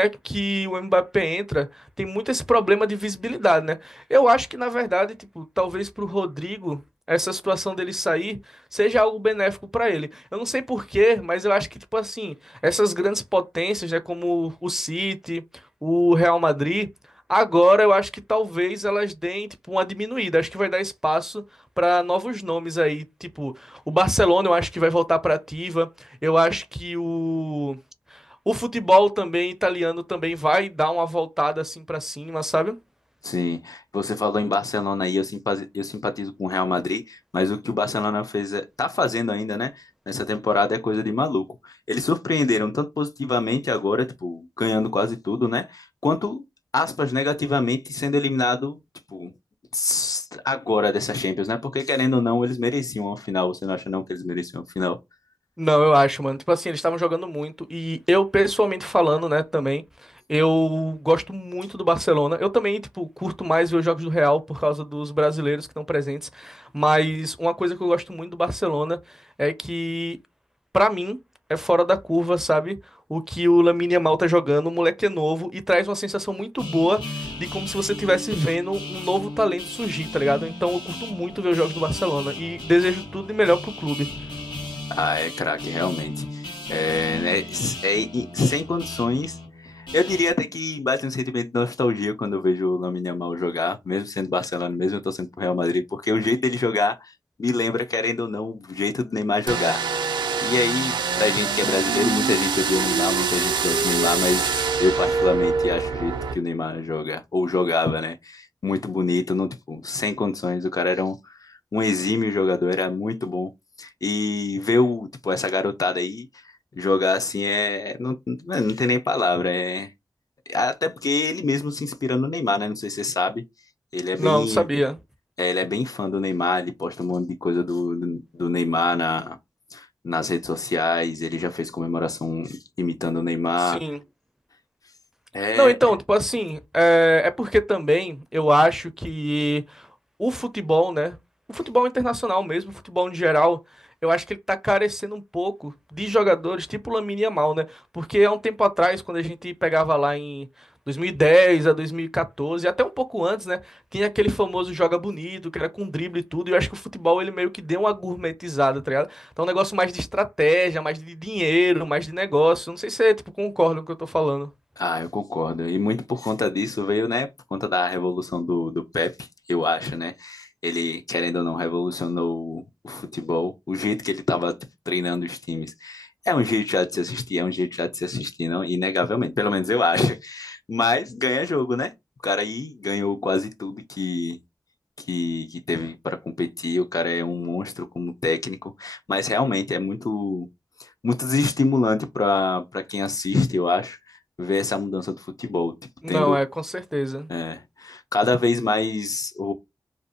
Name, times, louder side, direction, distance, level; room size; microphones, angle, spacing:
voice 1, 0.0-1.7 2.0-6.8 7.1-8.4 8.7-15.4 15.8-16.9 17.3-21.4 21.8-27.8 28.5-32.8 55.6-59.8 60.3-69.0 69.4-70.2 70.7-71.2 71.5-72.8 73.1-77.0 77.4-84.1 124.2-125.0 133.8-134.0 135.6-139.9 140.2-141.2 141.5-143.6 144.0-150.5 150.9-164.5 196.0-197.3, equal, 5° right, 0.4 m, -22 dB
voice 2, 33.2-46.4 46.7-48.8 49.1-49.3 49.7-55.0 84.9-89.4 89.6-97.1 97.4-100.1 100.4-113.5 113.8-116.3 116.8-119.9 120.5-123.4 123.9-124.7 125.4-129.4 129.7-133.8 135.3-135.8 164.8-174.6 174.9-181.9 182.2-184.4 185.0-190.5 190.8-194.0 194.4-195.7 196.1-196.4 197.3-199.5, left 3 dB, 50° left, 0.5 m, -25 dB
sound 1, 76.6-90.3, left 2 dB, 90° left, 0.9 m, -35 dB
sound 2, 99.5-106.3, right 5 dB, 90° right, 0.4 m, -24 dB
2.5 x 2.1 x 2.6 m
cardioid pair, 40°, 8 cm